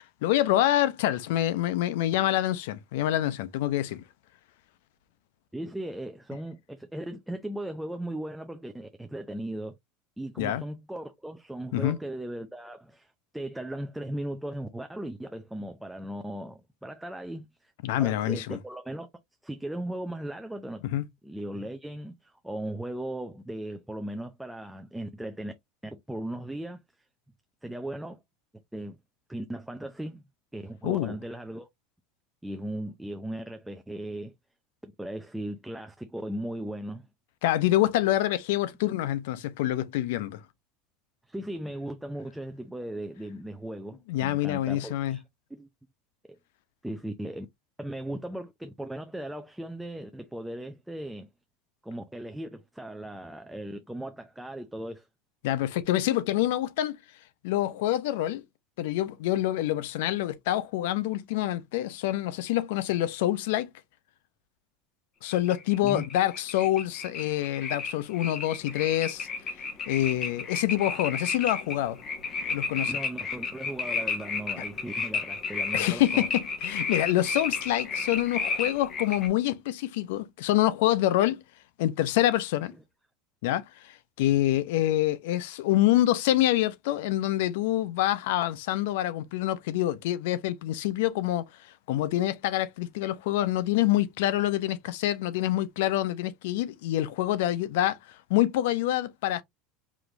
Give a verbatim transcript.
Lo voy a probar, Charles. Me, me, me, me llama la atención. Me llama la atención, tengo que decirlo. Sí, sí, eh, son, es- es- ese tipo de juego es muy bueno porque es entretenido y como ¿Ya? son cortos, son juegos Ujú. que de verdad te tardan tres minutos en jugarlo y ya es como para no, para estar ahí. Ah, mira, Ahora, este, buenísimo. por lo menos, si quieres un juego más largo, bueno, Ujú. League of Legends o un juego de, por lo menos para entretener por unos días, sería bueno, este, Final Fantasy, que es un juego Uh, bastante largo y es un, y es un R P G, se puede decir, clásico y muy bueno. Claro, a ti te gustan los R P G por turnos, entonces, por lo que estoy viendo. Sí, sí, me gusta mucho ese tipo de, de, de, de juegos. Me Ya, mira, encanta buenísimo. porque, eh. eh, sí, sí, eh, me gusta porque por lo menos te da la opción de, de poder, este, como que elegir, o sea, la, el cómo atacar y todo eso. Ya, perfecto. Pues sí, porque a mí me gustan los juegos de rol, pero yo, yo en lo, en lo personal lo que he estado jugando últimamente son, no sé si los conocen, los Souls-like. Son los tipos Mm. Dark Souls, eh, el Dark Souls uno, dos y tres. Eh, ese tipo de juegos. No sé si los has jugado o los conoces. No, no, no lo he jugado, la verdad, no, ahí sí me agarraste, la- no, no los conozco. Mira, los Souls-like son unos juegos como muy específicos, que son unos juegos de rol en tercera persona, ¿ya? Que eh, es un mundo semiabierto en donde tú vas avanzando para cumplir un objetivo, que desde el principio, como, como tiene esta característica de los juegos, no tienes muy claro lo que tienes que hacer, no tienes muy claro dónde tienes que ir y el juego te ayu- da muy poca ayuda para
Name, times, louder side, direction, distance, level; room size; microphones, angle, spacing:
voice 1, 0.2-4.0 10.4-10.6 11.7-12.0 17.8-18.6 20.8-21.1 30.8-31.1 37.4-40.4 44.1-45.2 55.4-57.0 57.4-58.4 58.8-63.7 65.2-69.3 69.9-72.0 72.5-73.0 74.6-74.7 75.7-81.4 81.8-82.7 83.4-91.4 91.9-99.4, left 14 dB, 80° left, 0.5 m, -26 dB
voice 2, 5.5-9.7 10.2-17.7 18.0-19.1 19.4-20.8 21.2-25.5 25.8-26.8 27.6-28.2 28.7-29.0 29.3-30.2 30.5-31.7 32.4-34.3 34.8-37.1 41.3-45.2 45.5-45.7 46.3-46.4 46.8-47.5 47.8-51.3 51.8-55.1 65.8-66.0 72.9-76.3, right 1 dB, 5° right, 0.5 m, -37 dB
sound 1, 65.3-79.3, left 5 dB, 35° left, 1.4 m, -32 dB
5.0 x 3.0 x 2.5 m
supercardioid pair, 125°, 0 cm